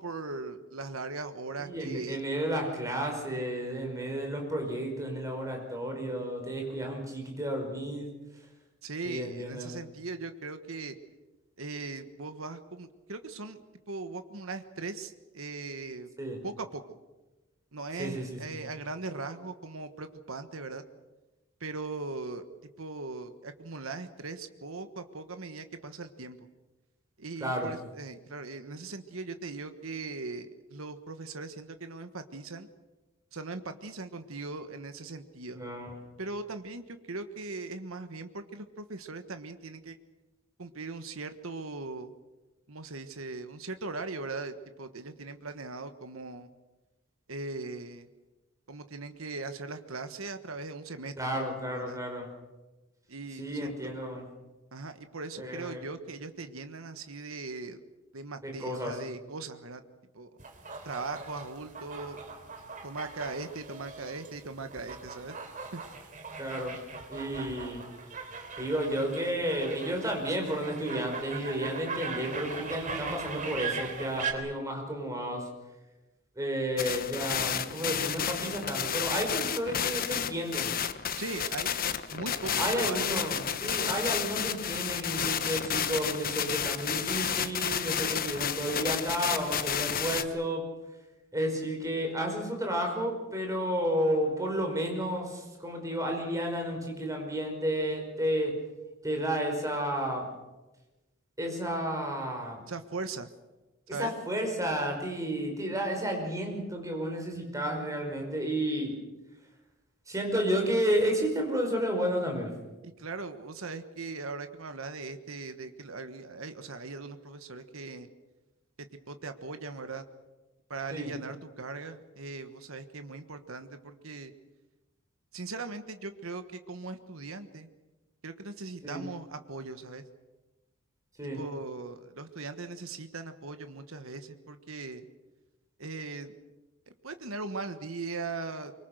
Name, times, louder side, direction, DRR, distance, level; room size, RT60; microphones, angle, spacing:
voice 1, 0.0-2.2 8.8-10.9 11.6-16.1 16.4-16.8 17.7-20.8 21.6-22.4 22.8-26.4 27.2-32.7 33.3-35.6 36.2-40.0 40.6-42.1 42.7-46.5 47.3-48.1 48.7-52.0 53.1-53.7 54.7-57.8 58.1-59.8 60.1-60.3 60.8-62.2 62.8-65.3 65.7-65.8 81.2-81.8 82.1-83.1 102.7-103.3 103.9-104.1 112.8-118.1 119.1-120.0 120.7-124.3 125.3-127.7 128.2-130.0 131.3-135.1 135.8-136.3 137.0-138.7, right 3 dB, 80° right, 9 dB, 1.4 m, -39 dB
voice 2, 1.6-8.1 9.0-9.7 16.2-16.4 18.0-18.7 27.4-27.7 35.5-36.0 51.2-52.3 53.4-54.2 55.4-55.8 58.4-59.0 66.4-66.8 67.1-67.8 68.6-75.5 76.4-80.7 82.6-90.6 91.3-98.6 99.0-100.3 101.4-102.6 103.9-108.9 110.1-112.5 120.9-121.1 128.8-129.0 131.2-131.4, equal, 15° right, 2 dB, 5.1 m, -32 dB
sound 1, 60.4-74.3, right 4 dB, 40° right, 3.4 m, -40 dB
sound 2, 76.8-90.2, left 8 dB, 45° left, 1.1 m, -31 dB
24.5 x 24.0 x 6.6 m, 1.1 s
head